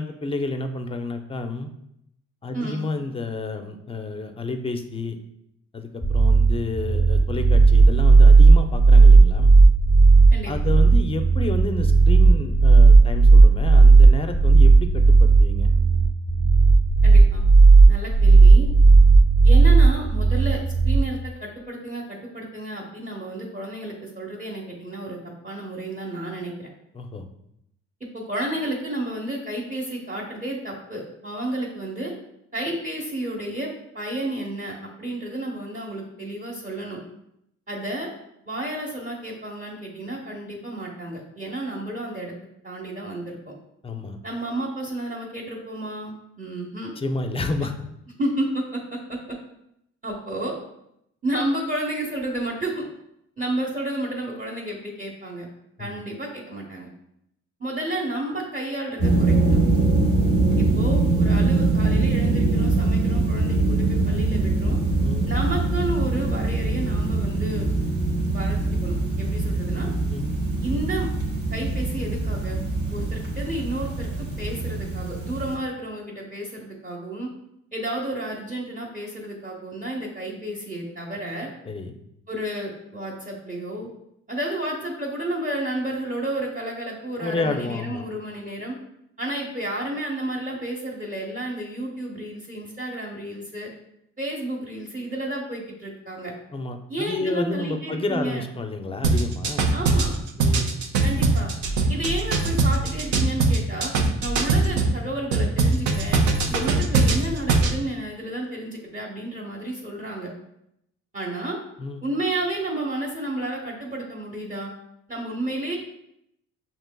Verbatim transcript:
அந்த பிள்ளைகள் என்ன பண்றாங்கனாக்கா, அதிகமா ம். இந்த அ அலைபேசி, அதுக்கப்புறம் வந்து அ தொலைக்காட்சி இதெல்லாம் வந்து அதிகமா பார்க்குறாங்க இல்லைங்களா? அத கண்டிப்பா. வந்து எப்படி வந்து இந்த ஸ்க்ரீன் அ டைம் சொல்றோமே, அந்த நேரத்த வந்து எப்படி கட்டுப்படுத்துவீங்க? கண்டிப்பா. நல்ல கேள்வி. என்னன்னா, முதல்ல ஸ்க்ரீன் நேரத்த கட்டுப்படுத்துங்க, கட்டுப்படுத்துங்க அப்படின்னு நம்ம வந்து குழந்தைங்களுக்கு சொல்றதே என்ன கேட்டீங்கன்னா, ஒரு தப்பான முறைன்னு தான் நான் நெனைக்கிறேன். ஓஹோ! இப்போ குழந்தைங்களுக்கு நம்ம வந்து கைபேசி காட்டுறதே தப்பு. அவங்களுக்கு வந்து கைபேசியுடைய பயன் என்ன? அப்படின்றது நம்ம வந்து அவங்களுக்கு தெளிவா சொல்லணும். அத வாயால சொன்னா கேட்பாங்களான்னு கேட்டீங்கன்னா, கண்டிப்பா மாட்டாங்க. ஏன்னா, நம்பளும் அந்த இடத்த தாண்டி தான் வந்திருக்கோம். ஆமா. நம்ம அம்மா, அப்பா சொன்னத நம்ம கேட்டிருப்போமா? ம்ஹ்ம். நிச்சயமா இல்ல. ஆமா. அப்போ நம்ப குழந்தைங்க சொல்றத மட்டும் நம்ப சொல்றத மட்டும் நம்ம குழந்தைங்க எப்படி கேட்பாங்க? ம். கண்டிப்பா கேட்க மாட்டாங்க. முதல்ல நம்ப கையாள்றத குறைக்கணும். இப்போ ஒரு அளவு காலையில எழுந்திரிக்கிறோம், சமைக்கிறோம், குழந்தைக்கு கொண்டு போய் பள்ளியில விடுறோம். ம். நமக்குன்னு ஒரு வரையறைய நாம வந்து வளர்த்திக்கணும். எப்படி சொல்றதுன்னா, ம். இந்த கைபேசி எதுக்காக? ஒருத்தர்கிட்ட இருந்து இன்னொருத்தருக்கு பேசுறதுக்காக. தூரமா இருக்கிறவங்க கிட்ட பேசுறதுக்காகவும், ஏதாவது ஒரு அர்ஜென்ட்னா பேசுறதுக்காகவும் தான் இந்த கைபேசியே தவிர, சரி. ஒரு WhatsAppலயோ அதாவது WhatsAppல கூட நம்ம நண்பர்களோட ஒரு கலகலப்பு ஒரு அரை மணி உரையாடுவோம். நேரம், ஆமா. ஒரு மணி நேரம். ஆனா, இப்ப யாருமே அந்த மாரிலாம் பேசுறதில்ல. எல்லாம் இந்த YouTube reels, Instagram reels, Facebook reels இதுல தான் போய்க்கிட்டு இருக்காங்க. ஆமா. ஏன் கதைகள் இதெல்லாம் வந்து நம்ம தள்ளிட்டே பகிர இருக்கீங்க? ஆரம்பிச்சுட்டோம் இல்லைங்களா? அதிகமா. ஆமா. ம். கண்டிப்பா. "இத ஏங்க போய் பார்த்துட்டே இருக்கீங்கன்னு?" கேட்டா, "நான் உலக தகவல்கள தெரிஞ்சுக்கிறேன். இந்த உலகத்துல என்ன நடக்குதுன்னு நான் இதுல தான் தெரிஞ்சுக்கிட்டேன்." அப்படின்ற மாதிரி சொல்றாங்க. ஆனா, ம். உண்மையாவே நம்ம மனச நம்மளால கட்டுப்படுத்த முடியுதா? நம்ம உண்மையிலே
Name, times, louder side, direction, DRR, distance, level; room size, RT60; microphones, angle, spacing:
voice 1, 0.0-1.7 2.4-5.2 5.7-9.5 10.5-15.7 26.9-27.2 43.8-44.2 47.0-47.7 55.8-56.0 65.0-65.3 70.1-70.3 81.7-81.9 87.2-88.1 96.5-99.7 100.4-100.7 111.8-112.0, left 2 dB, 20° left, 6 dB, 0.4 m, -30 dB
voice 2, 2.5-2.9 10.3-10.8 17.0-17.4 17.9-18.7 19.4-20.6 20.8-26.7 28.1-32.1 32.5-33.7 33.9-37.0 37.7-38.1 38.5-42.3 42.6-43.4 44.2-46.9 48.2-48.8 49.1-49.4 50.0-50.6 51.2-52.8 53.4-55.5 55.8-56.9 57.6-59.6 60.6-64.8 65.2-67.7 68.3-69.9 70.6-71.1 71.5-72.6 72.9-77.3 77.7-81.5 82.3-83.9 84.3-88.7 89.2-93.7 94.2-96.3 96.9-98.5 99.7-100.2 101.0-101.5 101.9-103.9 104.2-106.2 106.5-110.3 111.1-111.6 112.0-114.7 115.1-115.8, right 1 dB, 25° right, -4 dB, 0.9 m, -31 dB
sound 1, 6.0-21.0, right 4 dB, 5° right, 0.9 m, -13 dB
sound 2, 59.0-75.5, right 3 dB, 50° right, 1.0 m, -23 dB
sound 3, 99.0-104.9 105.3-107.8, right 3 dB, 70° right, 0.6 m, -21 dB
5.9 x 2.9 x 2.2 m, 0.79 s
cardioid pair, 90°, 30 cm